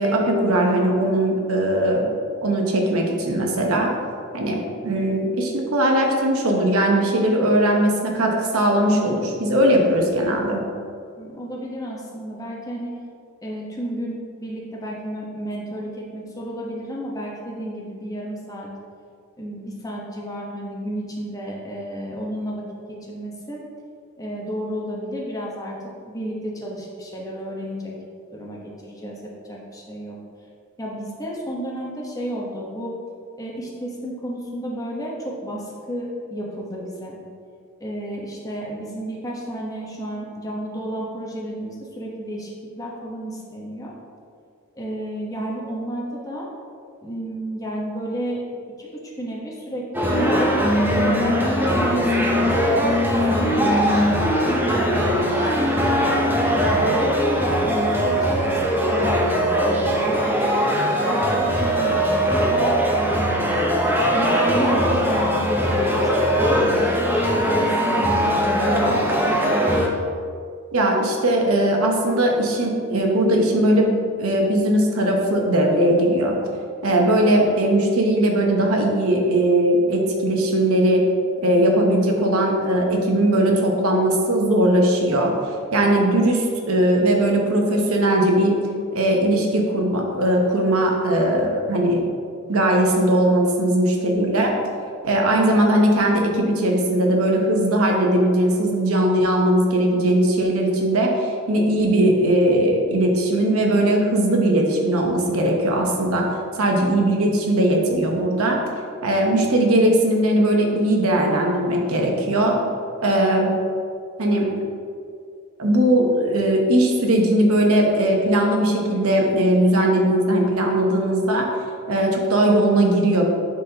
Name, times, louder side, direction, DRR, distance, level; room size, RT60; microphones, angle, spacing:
voice 1, 0.0-2.0 2.4-3.9 4.3-10.6 70.7-76.3 76.8-81.0 81.4-85.3 85.7-88.6 88.9-92.0 92.5-94.5 95.0-106.2 106.5-108.6 109.0-112.5 113.0-113.5 114.2-114.5 115.6-121.4 121.9-123.2, right 1 dB, 80° right, 1 dB, 1.0 m, -19 dB
voice 2, 11.2-13.0 13.4-18.7 19.4-23.6 24.2-25.8 26.1-27.9 28.3-30.2 30.8-32.9 33.4-37.2 37.8-43.9 44.7-46.5 47.0-48.4 48.8-52.9 53.2-54.0 54.4-56.0 56.6-60.2 61.0-63.7 64.1-66.9 67.4-69.5, equal, 15° left, -3 dB, 1.0 m, -31 dB
sound 1, 49.9-69.9, equal, 10° right, 0.7 m, -20 dB
10.0 x 4.1 x 2.9 m, 2.3 s
head